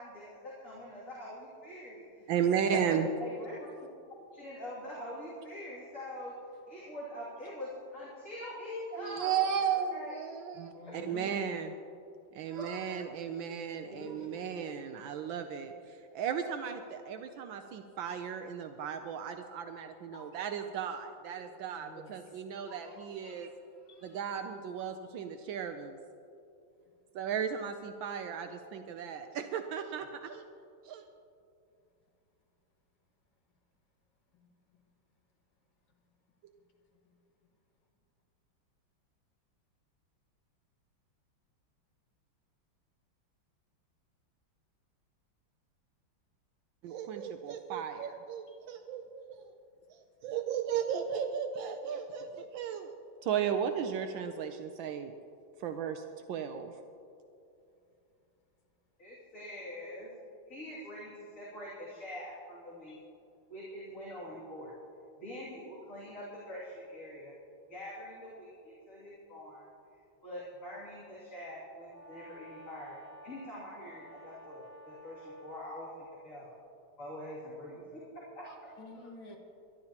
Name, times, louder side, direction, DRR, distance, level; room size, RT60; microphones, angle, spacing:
voice 1, 0.0-2.3 2.8-3.9 4.3-6.3 6.7-10.1 10.9-11.1 12.5-12.7 13.9-14.3 59.0-60.1 60.5-63.0 63.5-64.7 65.2-67.3 67.7-69.7 70.2-73.0 73.2-76.5 77.0-78.7, left 1 dB, 40° left, -8 dB, 3.0 m, -44 dB
voice 2, 2.3-3.1 8.9-11.7 12.3-23.5 24.0-26.0 27.1-30.4 30.8-31.0 46.8-49.4 49.9-52.9 53.2-55.1 55.6-56.7, right 8 dB, 80° right, 7 dB, 1.4 m, -35 dB
voice 3, 10.7-11.3 14.1-14.2 20.1-20.4 21.8-22.1 22.6-23.4 23.9-24.2 62.9-63.0 78.5-79.4, left 2 dB, 80° left, 1 dB, 2.3 m, -47 dB
Brass instrument, 71.9-75.8, equal, 45° right, 0.4 m, -53 dB
23.5 x 12.0 x 2.9 m, 2.6 s
omnidirectional pair, 2.2 m